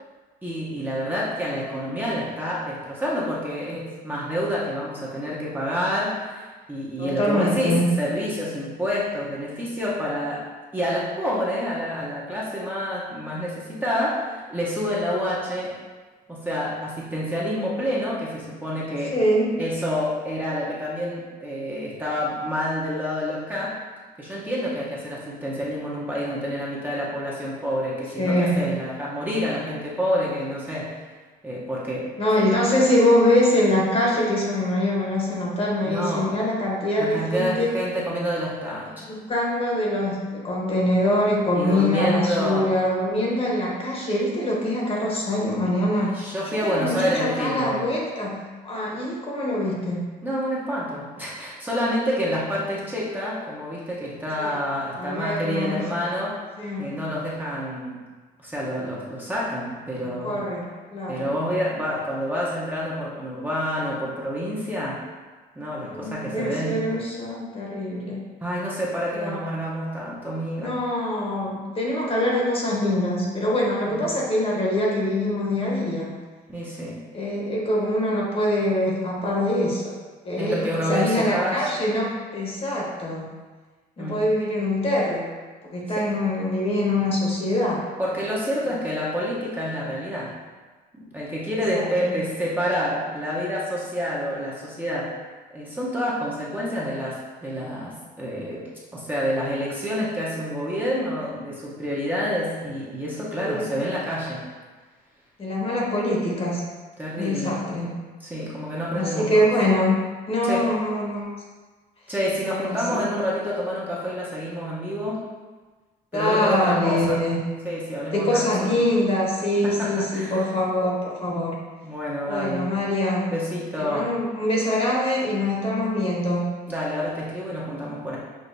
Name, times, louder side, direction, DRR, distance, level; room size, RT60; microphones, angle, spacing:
voice 1, 0.4-10.5 10.7-15.8 16.3-19.1 19.6-23.8 24.2-31.0 31.4-32.1 35.8-36.3 37.0-39.1 41.5-42.7 46.1-47.8 50.2-56.4 56.8-58.0 58.4-60.4 61.1-65.0 65.6-66.8 68.4-70.8 73.9-74.1 76.5-77.0 80.4-81.9 84.0-84.2 85.9-86.0 88.0-90.3 90.9-95.1 95.5-104.4 107.0-107.6 108.2-109.5 110.4-110.6 112.1-115.2 116.1-117.2 117.6-118.8 119.6-120.5 121.3-121.4 121.8-122.7 123.3-124.1 126.7-128.2, equal, 10° right, -6 dB, 0.8 m, -28 dB
voice 2, 7.0-7.9 19.1-19.6 28.2-28.7 32.2-37.8 39.1-46.1 46.6-50.0 54.4-54.6 55.0-55.8 56.6-57.0 60.2-61.3 65.8-68.2 69.1-69.4 70.6-76.1 77.1-79.9 80.2-83.3 84.0-85.3 85.7-87.9 91.7-92.2 103.4-103.7 105.4-106.6 107.2-107.9 108.9-110.0 110.3-111.3 112.7-113.0 116.1-117.4 118.1-121.6 122.3-123.3 123.8-126.5, left 1 dB, 35° left, -3 dB, 1.1 m, -24 dB
6.2 x 2.5 x 2.6 m, 1.3 s
cardioid pair, 110°, 17 cm